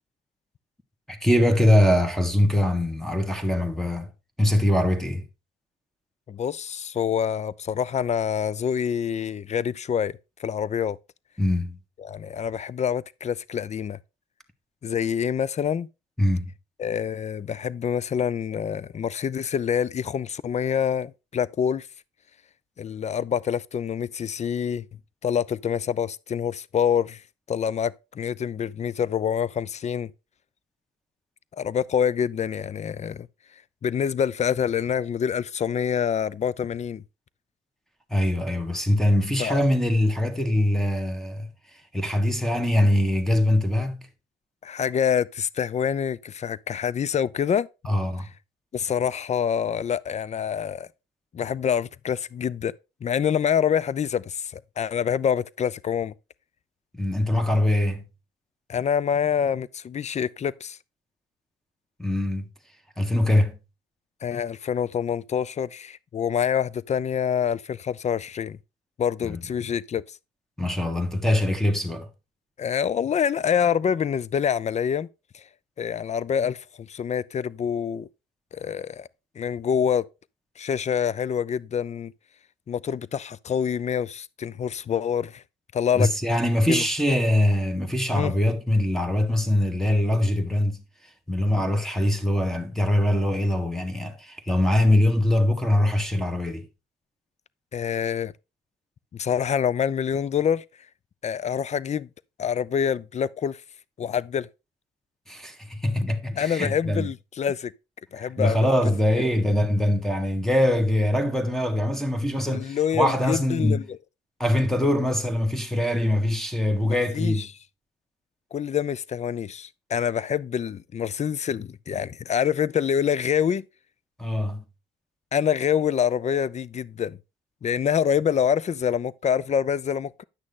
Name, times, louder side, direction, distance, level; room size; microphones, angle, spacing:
voice 1, 1.1-4.1 4.4-5.2 11.4-11.8 16.2-16.5 38.1-44.0 47.8-48.3 56.9-58.0 62.0-62.5 63.0-63.6 69.2-69.4 70.6-72.1 85.9-90.8 91.3-96.7 105.3-107.1 108.2-113.8 114.4-117.5 124.2-124.6, left 1 dB, ahead, 1.5 m, -23 dB
voice 2, 6.3-10.1 10.4-11.0 12.0-14.0 14.8-15.9 16.8-21.9 22.8-24.9 25.2-27.2 27.5-30.1 31.6-33.3 33.8-37.0 39.4-39.6 44.6-47.7 48.7-50.9 51.3-52.7 53.0-56.1 58.7-60.8 64.2-68.6 69.0-70.0 72.6-75.1 75.8-78.1 78.5-79.1 79.4-80.0 80.6-82.1 82.7-85.4 85.7-86.1 86.7-86.8 88.1-88.3 97.7-98.3 99.1-100.6 101.2-102.1 102.4-103.6 104.0-104.5 106.4-107.7 108.1-108.6 112.5-113.8 116.8-117.3 118.5-123.7 125.3-127.2 127.6-130.2, left 8 dB, 35° left, 0.4 m, -26 dB
9.7 x 6.3 x 3.7 m
cardioid pair, 90°, 20 cm